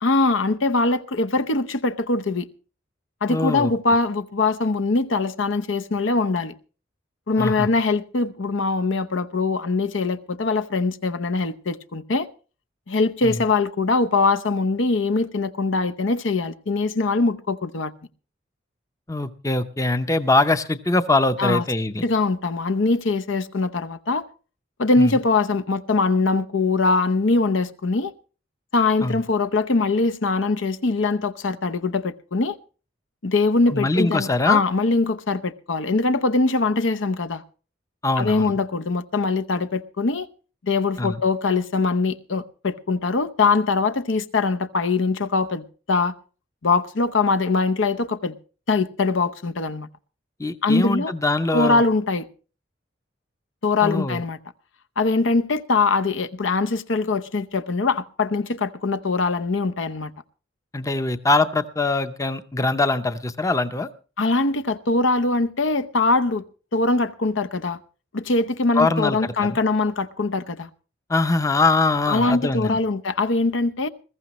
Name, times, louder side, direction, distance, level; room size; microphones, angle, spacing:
voice 1, 0.0-2.5 3.2-6.5 7.3-12.3 12.9-17.9 21.4-21.6 22.0-24.2 24.8-28.1 28.7-32.6 33.2-37.4 38.2-40.3 40.6-46.1 46.6-48.4 48.7-49.9 50.6-51.1 51.5-52.3 53.6-54.4 55.0-60.1 64.2-66.4 66.7-67.8 68.1-70.7 72.1-73.9, left 3 dB, 80° left, 0.8 m, -22 dB
voice 2, 3.3-3.7 7.4-7.7 13.2-13.4 19.1-22.0 25.0-25.1 29.0-29.2 33.7-34.6 38.0-38.6 41.0-41.2 50.4-51.8 53.8-54.2 60.7-63.9 68.7-69.6 71.1-72.8, left 2 dB, 15° left, 0.6 m, -22 dB
21.0 x 14.5 x 3.1 m
head